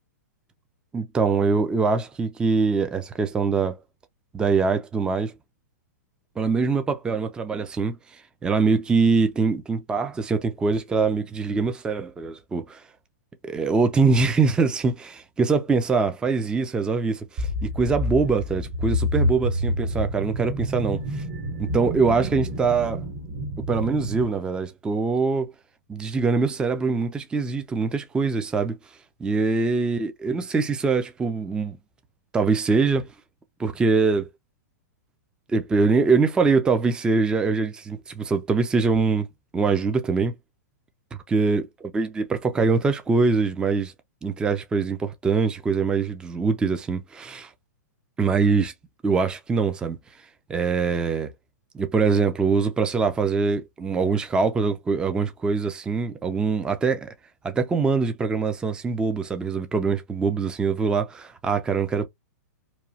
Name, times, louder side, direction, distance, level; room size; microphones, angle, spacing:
voice 1, 0.9-3.8 4.3-5.3 6.4-12.8 13.4-21.2 21.6-23.0 23.6-25.5 25.9-28.8 29.2-31.8 32.3-33.1 33.6-34.3 35.5-39.3 39.5-40.3 41.3-43.9 44.2-47.5 48.2-48.7 49.0-50.0 50.5-51.3 51.7-57.1 57.4-62.1, right 4 dB, 10° right, 0.3 m, -23 dB
sound 1, 17.4-24.3, left 1 dB, 30° right, 0.8 m, -28 dB
2.9 x 2.2 x 2.7 m
hypercardioid pair, 125°, 9 cm